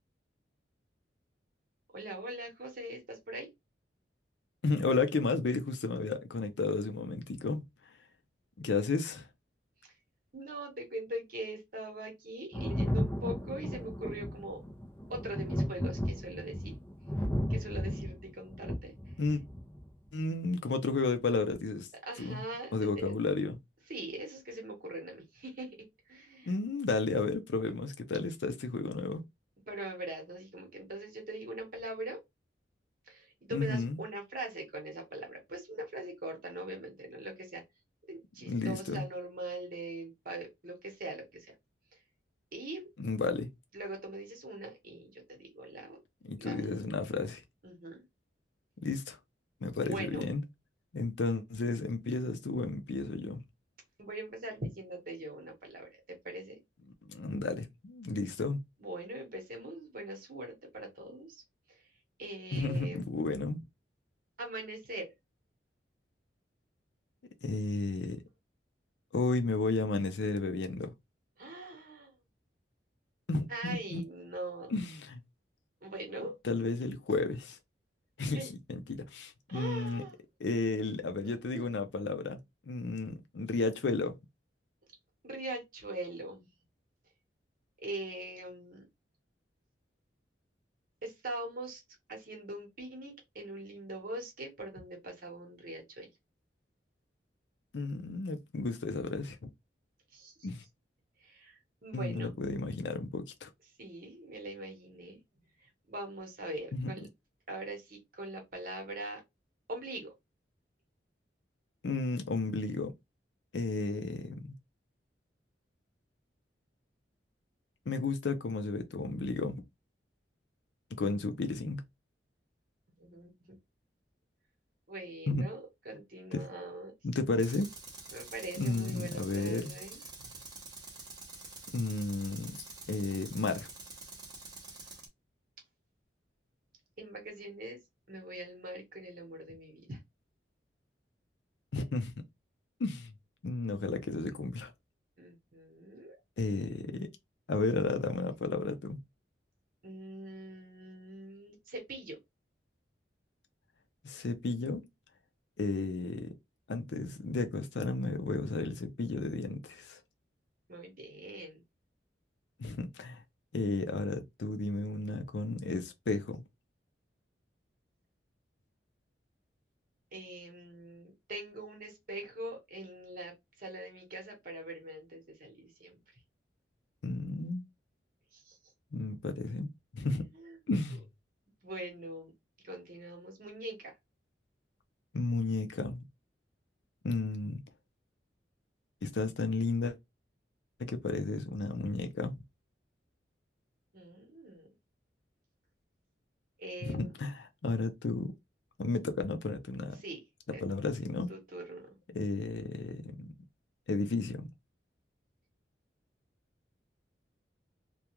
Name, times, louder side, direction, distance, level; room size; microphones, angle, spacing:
voice 1, 1.9-3.5 10.3-14.6 15.1-16.7 17.5-18.9 22.0-23.0 23.9-25.7 26.1-26.5 29.7-32.2 33.1-37.6 38.1-41.5 42.5-42.9 43.7-46.0 46.4-46.9 47.6-48.0 49.7-50.2 54.0-56.6 58.8-61.4 62.2-63.0 64.4-65.1 71.4-72.1 73.5-74.7 75.8-76.4 78.3-78.5 79.5-80.2 81.2-81.7 85.2-86.5 87.8-88.9 91.0-91.8 92.1-96.1 100.1-100.5 101.2-102.3 103.8-105.2 105.9-107.1 107.5-109.2 109.7-110.1 123.0-123.6 124.9-126.9 128.1-130.0 137.0-137.8 138.1-140.0 145.2-146.2 149.8-152.2 160.7-161.6 170.1-176.0 178.3-178.6 180.3-180.6 181.6-182.3 182.6-183.9 193.9-194.7 196.6-197.1 200.0-200.2 200.5-200.6 201.3-202.0, right 1 dB, 55° right, 1.0 m, -42 dB
voice 2, 4.6-7.6 8.6-9.3 19.2-19.4 20.1-21.9 22.2-22.4 22.7-23.6 26.5-29.2 33.5-34.0 38.5-39.0 43.0-43.5 46.2-47.4 48.8-49.2 49.6-50.4 50.9-53.4 57.1-58.6 62.5-63.6 67.4-68.2 69.1-70.9 73.3-74.0 74.7-75.2 76.4-77.6 78.2-80.0 80.4-82.4 82.7-84.1 97.7-99.5 100.4-100.6 101.9-103.5 106.7-106.9 111.8-112.9 113.5-114.5 117.9-119.6 121.0-121.8 125.3-125.5 126.3-126.5 127.0-127.7 128.6-129.7 131.7-133.7 141.7-142.2 142.8-143.1 143.4-144.7 146.4-147.1 147.5-149.0 154.0-154.8 155.6-156.3 156.7-160.0 162.6-163.2 163.5-166.4 177.0-177.7 178.9-180.3 180.7-181.0 185.1-186.0 187.0-187.6 189.0-189.9 190.8-192.4 196.8-198.3 198.8-200.0 200.6-201.3 202.1-203.3 203.9-204.5, left 3 dB, 80° left, 0.5 m, -33 dB
Thunder, 12.5-19.9 21.0-21.1, equal, 15° left, 0.5 m, -34 dB
Tools, 127.4-135.1, right 3 dB, 25° right, 0.7 m, -48 dB
2.3 x 2.3 x 2.9 m
head